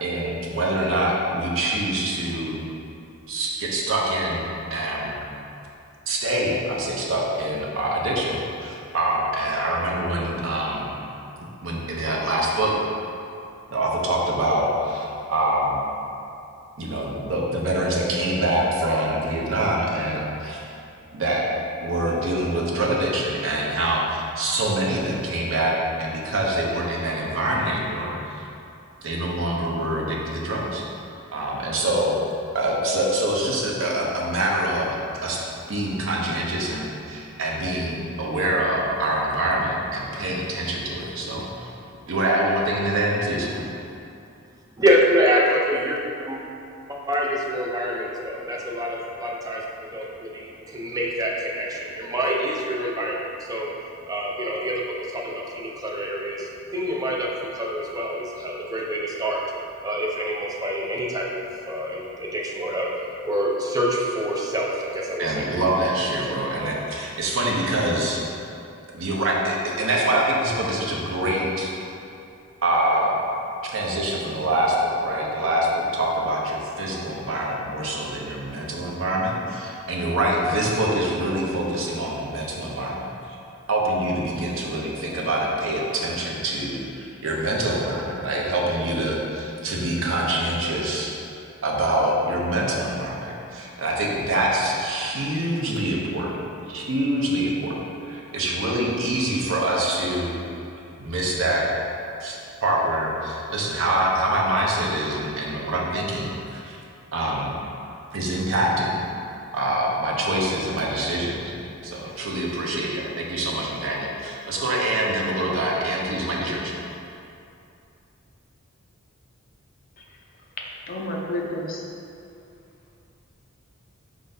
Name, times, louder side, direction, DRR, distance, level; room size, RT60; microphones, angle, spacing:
voice 1, 0.0-2.6 3.3-5.2 6.1-10.9 11.4-12.7 13.7-15.9 16.8-20.7 21.1-21.4 21.8-25.7 26.0-28.4 29.0-30.8 31.3-32.2 32.5-34.9 35.2-35.4 35.7-41.7 42.1-43.5 65.2-68.2 68.9-71.7 72.6-73.2 73.6-83.4 83.7-91.1 91.6-96.3 96.7-97.8 98.0-100.3 101.0-101.6 102.2-102.4 102.6-106.8 107.1-107.5 108.1-109.0 109.5-111.5 111.8-116.7, right 1 dB, 75° right, -2 dB, 0.6 m, -25 dB
voice 2, 44.8-46.0 46.3-46.4 46.9-49.6 49.9-53.7 54.1-54.8 55.1-59.4 59.8-62.9 63.2-65.5 66.6-66.7, equal, 20° right, -2 dB, 0.4 m, -26 dB
voice 3, 120.9-121.8, left 1 dB, 45° left, -1 dB, 0.5 m, -30 dB
4.5 x 3.8 x 2.6 m, 2.7 s
head